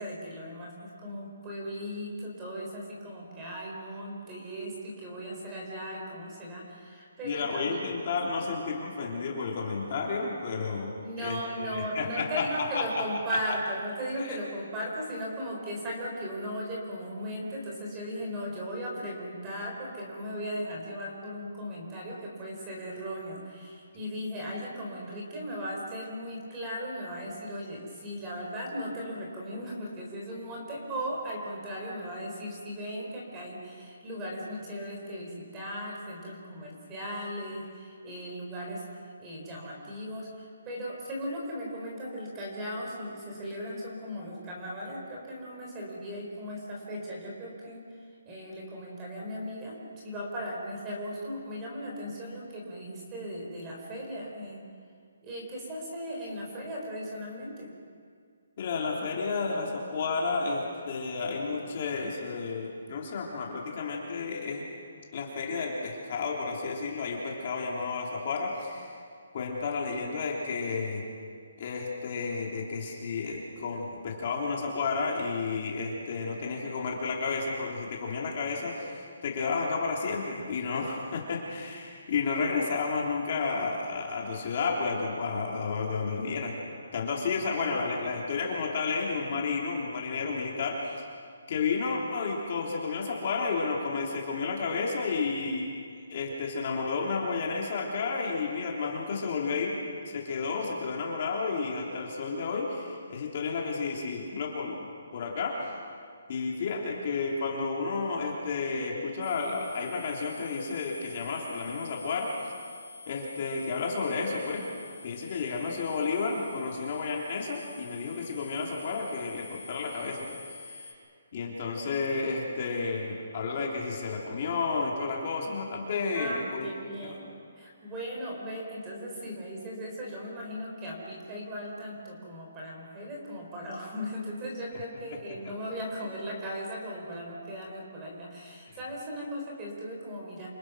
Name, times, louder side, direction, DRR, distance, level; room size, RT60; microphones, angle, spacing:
voice 1, 0.0-7.7 8.4-8.5 11.0-38.8 39.2-54.6 55.2-57.7 126.1-140.5, equal, 10° right, -2 dB, 4.4 m, -37 dB
voice 2, 7.2-12.9 14.2-14.4 58.6-64.6 65.1-68.9 69.3-71.0 71.6-86.5 86.9-91.1 91.5-95.7 96.1-99.8 100.1-105.6 106.3-112.3 113.1-114.6 115.0-120.9 121.3-127.1 138.7-138.8, left 4 dB, 30° left, -2 dB, 3.3 m, -31 dB
sound 1, 109.2-120.9, left 5 dB, 60° left, 5.5 m, -48 dB
28.0 x 28.0 x 6.2 m, 2.1 s
hypercardioid pair, 180°, 0 cm